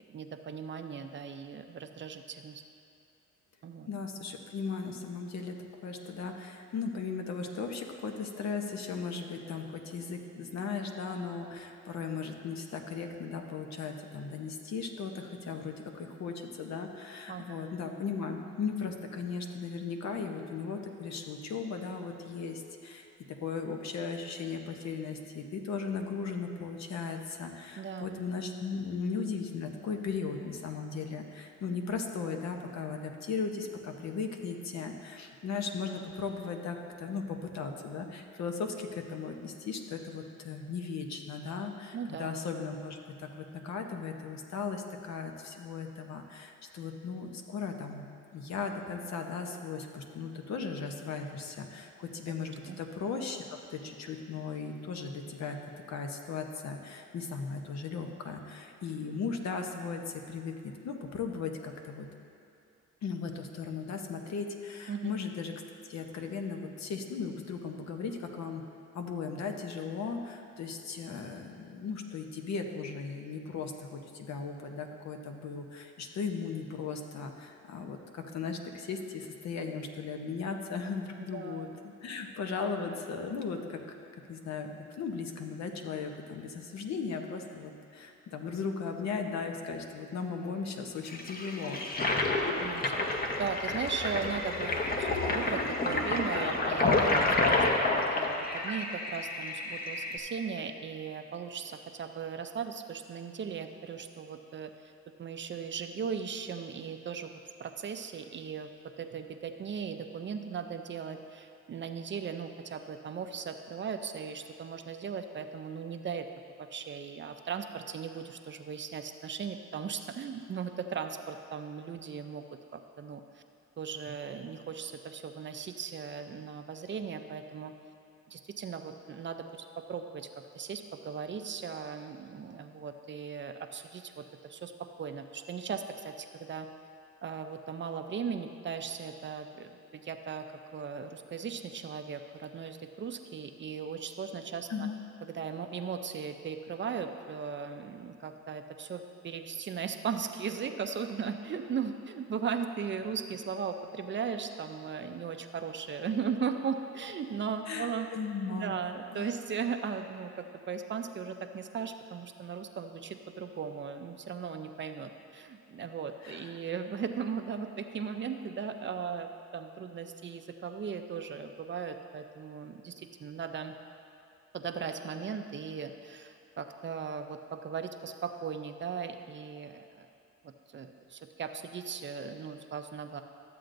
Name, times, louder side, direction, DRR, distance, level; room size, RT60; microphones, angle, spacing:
voice 1, 0.1-2.6 3.6-3.9 17.3-17.4 27.8-28.1 41.9-42.3 52.7-52.8 64.9-65.1 81.2-81.8 92.6-93.1 93.4-104.9 105.2-108.7 109.0-116.3 116.6-122.4 122.7-123.2 123.8-127.7 128.3-130.3 130.5-136.7 137.2-140.5 140.7-144.9 145.2-158.1 158.5-173.7 174.5-180.1 180.4-183.2, right 6 dB, 40° right, 7 dB, 0.5 m, -37 dB
voice 2, 3.9-5.6 5.8-23.1 23.4-48.0 48.3-62.1 63.0-65.5 65.9-68.6 68.9-81.7 82.0-83.9 84.3-91.8 144.7-145.0 157.7-158.7 159.1-159.3 166.2-166.5, left 5 dB, 60° left, 4 dB, 0.9 m, -37 dB
Toilet flush, 91.1-100.2, left 2 dB, 30° left, 0.9 m, -29 dB
13.0 x 7.7 x 2.6 m, 2.7 s
cardioid pair, 90°, 30 cm